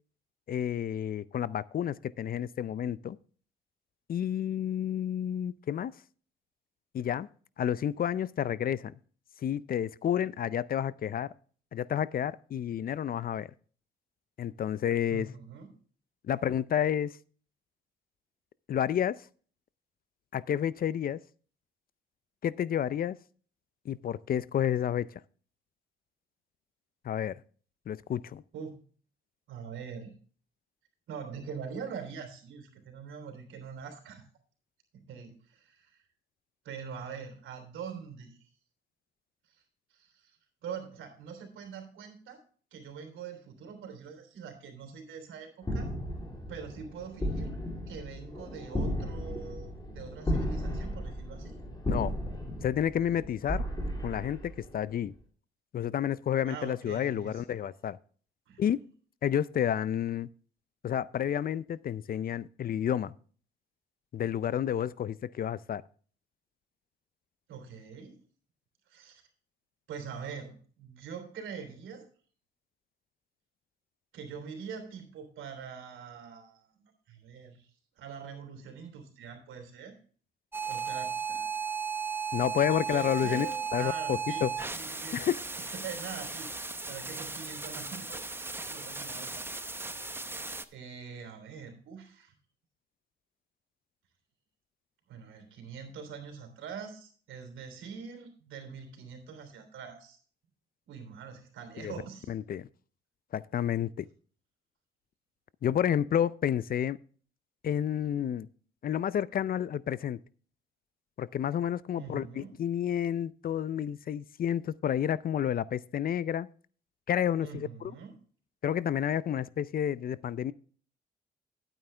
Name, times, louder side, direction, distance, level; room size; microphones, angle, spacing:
voice 1, 0.5-3.2 4.1-5.9 6.9-7.3 7.6-8.9 9.4-11.3 11.7-13.5 14.4-15.3 16.2-17.2 18.7-19.2 20.3-21.2 22.4-23.2 23.9-25.1 27.0-27.4 27.9-28.4 51.9-52.2 52.6-53.6 54.0-55.1 55.7-58.0 58.6-58.8 59.2-60.3 60.8-63.1 64.1-65.8 82.3-83.5 83.7-84.5 85.1-85.4 101.8-101.9 102.3-102.7 103.3-104.1 105.6-107.0 107.6-108.5 108.8-110.2 111.2-116.5 117.1-117.9 118.6-120.5, left 9 dB, 45° left, 0.5 m, -30 dB
voice 2, 15.1-15.7 28.5-28.8 29.5-30.2 31.1-34.2 34.9-36.0 36.6-38.5 39.5-39.6 39.9-42.4 42.7-45.9 46.5-47.5 47.9-51.5 56.4-57.4 58.5-58.6 67.5-68.2 68.9-69.2 69.9-72.1 74.1-77.7 78.0-80.0 80.7-81.5 82.6-85.3 85.7-88.4 88.7-89.5 90.7-92.3 95.1-100.2 100.9-102.3 112.0-112.5 117.4-118.1, right 6 dB, 80° right, 3.3 m, -44 dB
sound 1, 45.6-54.9, equal, 20° left, 3.4 m, -35 dB
sound 2, 80.5-90.6, right 5 dB, 10° right, 0.8 m, -36 dB
11.5 x 8.9 x 3.3 m
cardioid pair, 90°, 20 cm